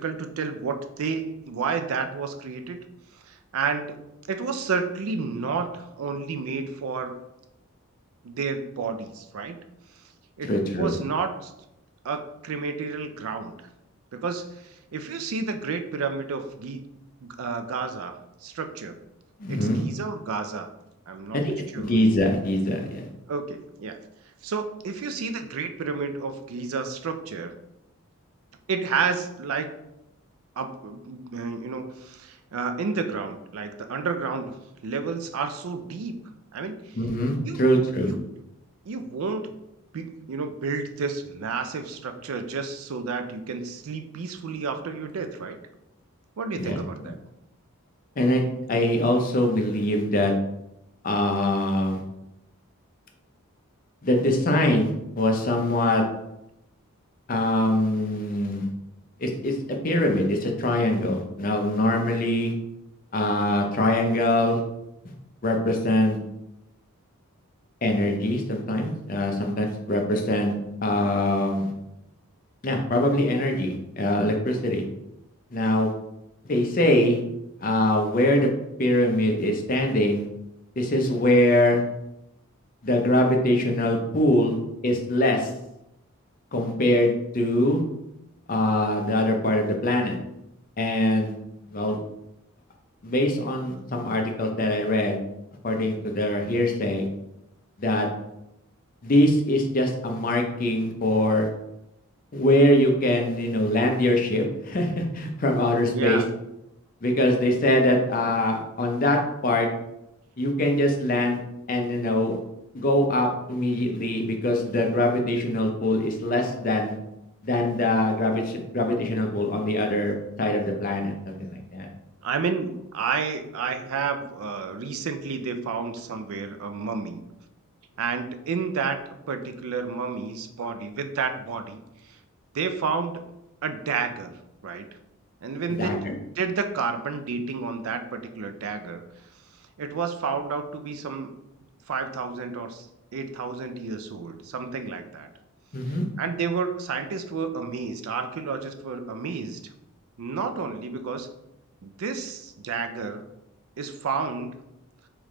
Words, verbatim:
to tell what they why that was created. And it was certainly not only made for their bodies, right? It Very was true. not a crematorial ground, because if you see the Great Pyramid of Gi- uh, Gaza structure, it's Giza or Gaza, I'm I not think sure. Giza, Giza, yeah. Okay, yeah. So if you see the Great Pyramid of Giza structure, it has like up, uh, you know, uh, in the ground, like the underground levels are so deep. I mean, Mm-hmm. you True, you true. you won't be, you know, build this massive structure just so that you can sleep peacefully after your death, right? What do you think Yeah. about that? And I, I also believe that uh, the design was somewhat, um, it's, it's a pyramid, it's a triangle. Now, normally, uh, triangle represent energy sometimes, uh, sometimes represent, um, yeah, probably energy, uh, electricity. Now, they say uh, where the pyramid is standing, this is where the gravitational pull is less compared to uh, the other part of the planet. And, well, based on some articles that I read, according to their hearsay, that this is just a marking for where you can, you know, land your ship from outer space, Yeah, because they said that uh, on that part you can just land and, you know, go up immediately because the gravitational pull is less than than the gravi- gravitational pull on the other side of the planet, something like that. I mean, I I have uh, recently they found somewhere a mummy, and in that particular mummy's body, with that body, they found a dagger, right? And when they Dagger. did the carbon dating on that particular dagger, it was found out to be some five thousand or s- eight thousand years old, something like that. Mm-hmm. And they were, scientists were amazed, archaeologists were amazed, not only because this dagger is found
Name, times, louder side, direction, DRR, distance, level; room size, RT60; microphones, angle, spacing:
voice 1, 0.0-2.8 3.2-4.0 4.3-7.2 8.2-9.6 10.4-11.5 12.0-13.6 14.1-16.9 17.2-19.0 19.5-20.7 21.1-21.9 23.3-24.0 24.4-27.5 28.7-29.7 30.6-34.5 34.8-36.2 36.5-37.0 37.4-37.6 38.0-38.2 38.9-39.5 39.9-45.6 46.4-47.2 105.9-106.3 122.2-127.2 128.0-132.2 132.5-133.3 133.6-134.3 134.6-135.0 135.4-136.0 136.4-139.0 139.8-141.3 141.9-142.9 143.1-145.3 146.2-149.7 150.2-151.3 151.8-153.2 153.8-154.6, right 5 dB, 75° right, 8 dB, 0.4 m, -30 dB
voice 2, 10.4-10.9 19.4-19.8 21.3-23.1 37.0-38.1 46.6-47.1 48.2-48.4 48.7-50.3 51.0-52.0 54.0-56.0 57.3-58.7 59.2-62.5 63.1-64.6 65.4-66.2 67.8-70.5 70.8-71.7 72.6-74.8 75.5-75.9 76.4-77.2 77.6-78.5 78.8-80.2 80.8-81.8 82.8-84.6 84.8-85.5 86.5-87.8 88.5-90.2 90.8-91.3 91.7-92.0 93.0-95.2 95.6-97.1 97.8-98.1 99.0-101.5 102.3-106.2 107.0-109.7 110.4-111.4 111.7-112.4 112.7-116.9 117.4-121.9 135.7-136.1 145.7-146.0, left 1 dB, 40° left, 3 dB, 0.6 m, -23 dB
3.3 x 3.1 x 3.7 m, 0.85 s
head